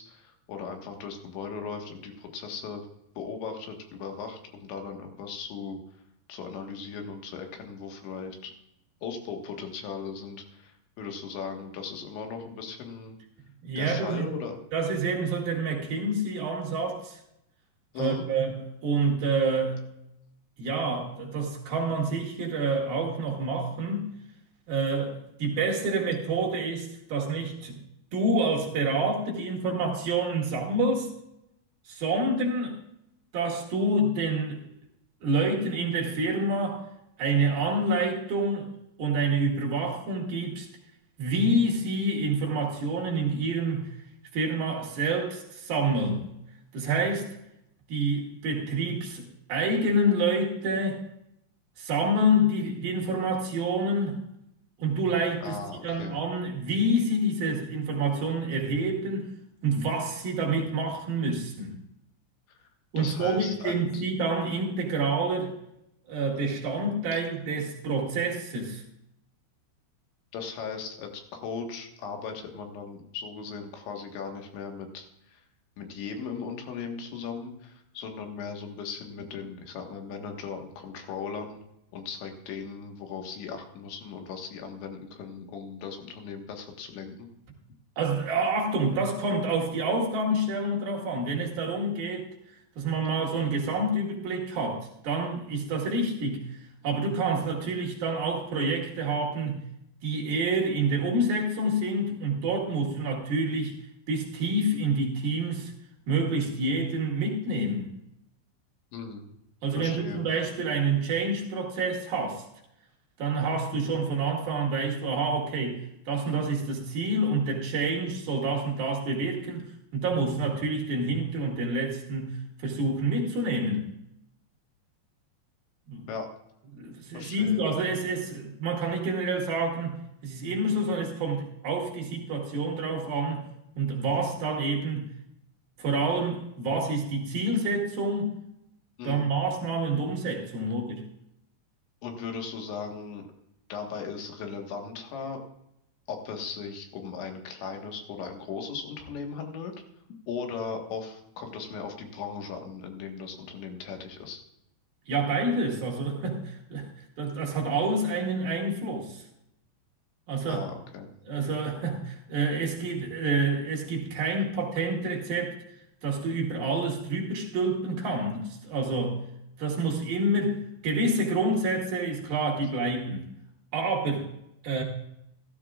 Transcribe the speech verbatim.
oder einfach durchs Gebäude läuft und die Prozesse beobachtet, überwacht, um da dann irgendwas zu, zu analysieren und zu erkennen, wo vielleicht Ausbaupotenziale sind. Würdest du sagen, das ist immer noch ein bisschen der Ja, Fall, das, oder? das ist eben so der McKinsey-Ansatz. Mhm. Äh, und äh, ja, das kann man sicher äh, auch noch machen. Äh, die bessere Methode ist, dass nicht du als Berater die Informationen sammelst, sondern dass du den Leuten in der Firma eine Anleitung und eine Überwachung gibst, wie sie Informationen in ihrem Firma selbst sammeln. Das heißt, die betriebseigenen Leute sammeln die, die Informationen und du leitest Ah, sie dann okay. an, wie sie diese Informationen erheben und was sie damit machen müssen. Und Das somit heißt, sind sie dann integraler äh, Bestandteil des Prozesses. Das heißt, als Coach arbeitet man dann so gesehen quasi gar nicht mehr mit, mit jedem im Unternehmen zusammen, sondern mehr so ein bisschen mit den, ich sag mal, Manager und Controllern und zeigt denen, worauf sie achten müssen und was sie anwenden können, um das Unternehmen besser zu lenken. Also ja, Achtung, das kommt auf die Aufgabenstellung drauf an. Wenn es darum geht, dass man mal so einen Gesamtüberblick hat, dann ist das richtig. Aber du kannst natürlich dann auch Projekte haben, die eher in der Umsetzung sind und dort musst du natürlich bis tief in die Teams möglichst jeden mitnehmen. Hm, Also wenn du zum verstehe. Beispiel einen Change-Prozess hast, dann hast du schon von Anfang an weißt du, aha, okay, das und das ist das Ziel und der Change soll das und das bewirken und da musst du natürlich den Hinter- und den letzten versuchen mitzunehmen. Ja, Siehst du, verstehe. also es, es, man kann nicht generell sagen, es ist immer so, sondern es kommt auf die Situation drauf an und was dann eben, vor allem, was ist die Zielsetzung, dann Hm. Maßnahmen und Umsetzung, oder? Und würdest du sagen, dabei ist relevanter, ob es sich um ein kleines oder ein großes Unternehmen handelt? Oder auf, kommt es mehr auf die Branche an, in dem das Unternehmen tätig ist? Ja, beides, also das, das hat alles einen Einfluss. Also, Ah, okay. also äh, es gibt, äh, es gibt kein Patentrezept, das du über alles drüber stülpen kannst. Also das muss immer, gewisse Grundsätze ist klar, die bleiben. Aber äh,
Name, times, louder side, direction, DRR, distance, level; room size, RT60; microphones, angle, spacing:
voice 1, 0.0-2.9 3.2-5.8 6.3-8.5 9.0-13.2 13.8-14.6 17.9-18.2 55.4-56.2 63.0-64.0 70.3-75.5 75.8-81.6 81.9-87.3 108.9-109.3 109.8-110.2 126.1-126.3 127.1-127.6 139.0-139.3 142.0-143.3 143.7-145.4 146.1-149.8 150.3-154.4 160.5-161.1, left 6 dB, 90° left, 3 dB, 3.9 m, -38 dB
voice 2, 13.6-14.3 14.7-17.2 18.0-19.8 20.6-24.1 24.7-27.8 28.1-31.1 31.9-32.8 33.3-34.6 35.2-36.8 37.2-38.7 39.0-40.7 41.2-43.9 44.3-46.3 46.7-47.3 47.9-51.0 51.8-54.2 54.8-55.6 55.8-59.2 59.6-61.8 62.9-65.5 66.1-68.8 88.0-92.3 92.8-96.5 96.8-99.6 100.0-103.8 104.1-105.7 106.1-107.9 109.6-112.5 113.2-119.6 119.9-123.9 125.9-126.1 126.8-133.5 133.8-135.1 135.8-138.4 139.0-141.0 155.1-156.9 157.2-159.2 160.3-160.6 161.3-165.6 166.0-169.2 169.6-173.3 173.7-174.3 174.6-174.8, right 2 dB, 60° right, -2 dB, 3.7 m, -28 dB
14.5 x 14.5 x 2.4 m, 0.81 s
omnidirectional pair, 5.0 m